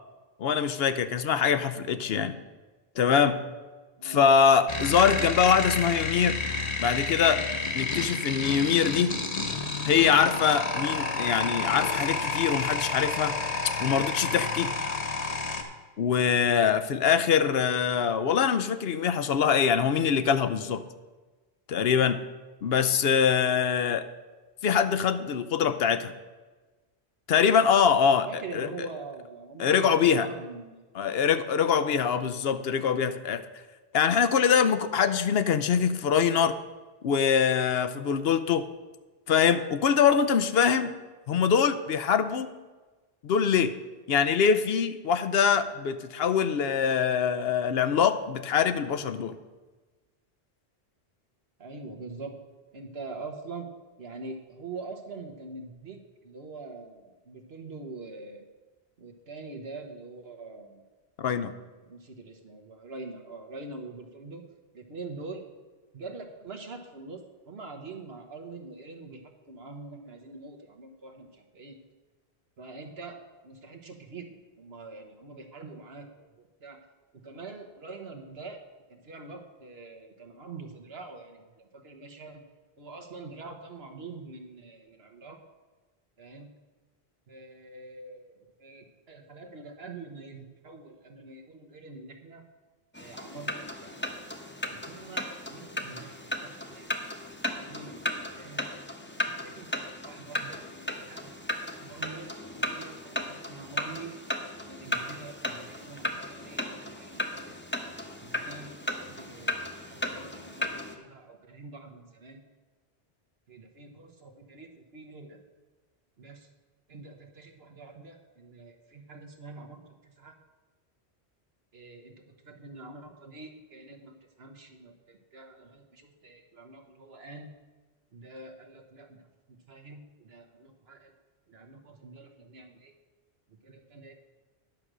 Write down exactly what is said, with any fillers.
وانا مش فاكر كان اسمها حاجه بحرف الاتش يعني. تمام. فظهرت جنبها واحده اسمها يومير. بعد كده نكتشف ان يومير دي هي عارفه مين، يعني عارفه حاجات كتير ومحدش عارفها وما رضتش تحكي. وفي الاخر آه، والله انا مش فاكر يومير حصل لها ايه، يعني هو مين اللي كلها بالظبط تقريبا. بس آه، في حد خد القدره بتاعتها تقريبا. اه اه فاكر اللي هو عموما رجعوا بيها. كان رج- رجعوا بيها اه بالظبط، رجعوا بيها في الاخر. يعني احنا كل ده مك- محدش فينا كان شاكك في راينر وفي بولدولتو، فاهم؟ وكل ده برضه انت مش فاهم هم دول بيحاربوا دول ليه. يعني ليه في واحدة بتتحول ل- لعملاق بتحارب البشر دول؟ ايوه بالظبط. انت اصلا يعني هو اصلا كان مديك اللي هو برتولدو و- والتاني ده اللي هو راينر. نسيت الاسم والله. راينر، اه راينر وبرتولدو الاثنين دول. جاب لك مشهد في النص هم قاعدين مع ارمن وايرين وبيحكوا معاهم ان احنا عايزين نموت العمالقه واحنا مش عارف ايه. فانت مستحيل تشك فيهم، هم يعني هم بيحاربوا معاك وبتاع. وكمان راينر ده كان في عملاق آه، كان عضه في دراعه، يعني لو فاكر المشهد. هو اصلا دراعه كان معضوب من آه، من عملاق، فاهم؟ في في الحلقات اللي قبل ما يتحول، قبل ما يقولوا لايرين ان احنا آه، عمالقه وبتاع. فهم لسه جديد لسه هيبقوا عاملين جديد، فاهم؟ فكره الاصلاح برضه يعني. وبرضه في واحده اسمها مارلي كانت جديده ظهرت لهم عشان ايه يعني. الاثنين متعرفين عليها او كارهين بعض من زمان. في ده في قصه وفي تاريخ وفي ليله. بس تبدا تكتشف واحده واحده ان في حاجه اسمها العمالقه التسعه. إيه، انت كنت فاكر ان العمالقه دي كائنات ما بتفهمش وما بتاع، لغايه ما شفت العملاق اللي هو آن. ده قال لك لا ده متفاهم، ده عملاق عاقل، ده عملاق واخد باله احنا بنعمل ايه. وكده ابتدى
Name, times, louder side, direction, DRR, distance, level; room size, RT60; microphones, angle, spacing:
voice 1, 0.4-2.4 3.0-3.4 4.0-6.4 6.8-7.4 7.7-9.1 9.8-13.4 13.8-14.7 16.0-20.8 21.7-22.2 22.6-24.1 24.6-26.1 27.3-28.3 28.5-28.7 29.6-30.3 31.0-33.4 33.9-36.6 37.0-38.7 39.3-40.9 41.3-42.5 43.2-43.7 44.1-49.4 61.2-61.5, left 7 dB, 70° left, 11 dB, 0.8 m, -23 dB
sound 1, 4.7-15.6, left 4 dB, 40° left, 1.0 m, -30 dB
voice 2, 28.0-30.8 31.7-32.0 51.6-52.3 52.7-53.7 54.0-58.5 59.0-60.8 61.8-64.4 64.7-65.5 65.9-71.8 72.6-76.8 77.1-78.6 78.9-82.4 82.8-85.4 86.2-86.5 87.3-92.4 93.0-94.0 94.7-96.9 97.5-98.7 99.2-99.7 100.0-101.3 101.7-102.3 102.5-104.1 104.6-107.6 108.2-108.8 109.1-112.4 113.5-115.4 116.2-116.5 116.9-120.3 121.7-127.5 128.1-129.2 129.5-131.1 131.5-133.0 133.6-134.1, right 3 dB, 70° right, 5 dB, 1.4 m, -44 dB
sound 2, 92.9-111.0, left 1 dB, 10° left, 0.8 m, -36 dB
10.5 x 6.6 x 6.1 m, 1.3 s
omnidirectional pair, 1.1 m